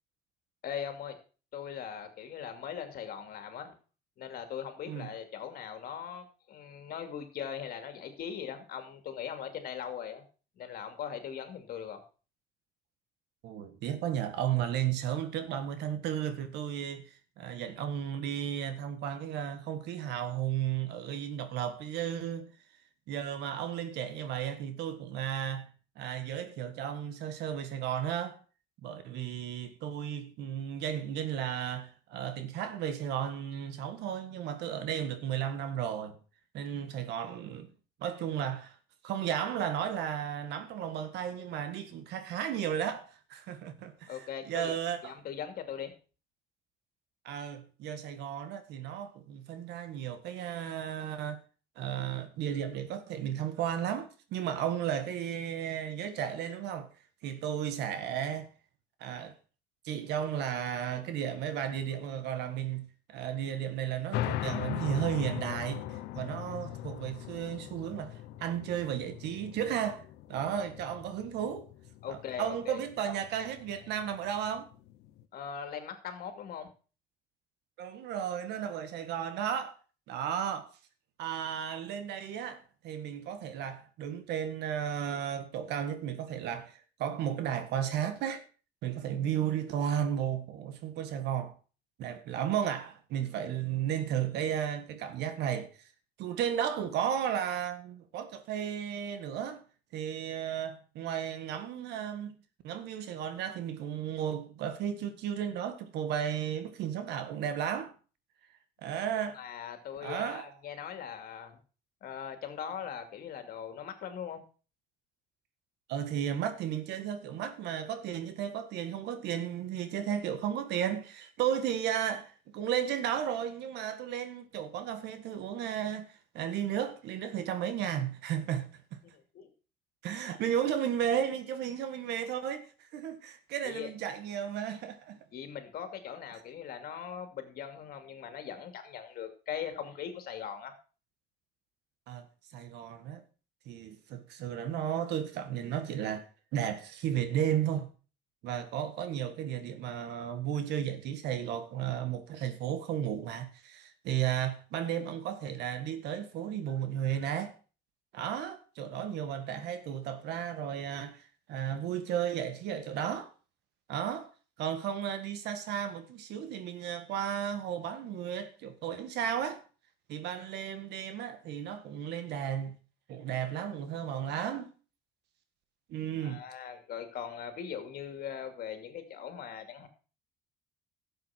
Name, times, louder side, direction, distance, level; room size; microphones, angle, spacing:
voice 1, 0.6-1.2 1.5-3.7 4.2-10.2 10.6-12.0 44.1-44.8 45.0-45.9 72.0-72.8 75.3-76.7 109.1-111.6 112.0-114.4 129.0-129.5 133.6-133.9 135.3-140.7 176.2-179.9, left 8 dB, 60° left, 2.6 m, -40 dB
voice 2, 13.4-22.5 23.1-28.4 28.8-36.2 36.5-37.7 38.0-38.8 39.0-45.1 47.2-51.4 51.8-56.9 57.2-58.5 59.0-59.3 59.8-71.7 72.1-74.7 77.8-79.8 80.1-80.7 81.2-88.4 88.8-91.6 92.0-95.8 96.2-99.6 99.9-102.3 102.6-107.9 108.8-109.4 110.0-110.5 115.9-129.0 130.0-135.2 142.1-142.3 142.5-143.2 143.7-146.3 146.5-147.9 148.4-157.5 158.1-161.2 161.5-163.3 163.9-164.3 164.6-169.6 170.1-172.8 173.1-174.7 175.9-176.4, right 9 dB, 80° right, 1.8 m, -34 dB
sound 1, 64.1-75.2, left 13 dB, 85° left, 1.0 m, -40 dB
12.5 x 7.7 x 5.9 m
cardioid pair, 110°, 17 cm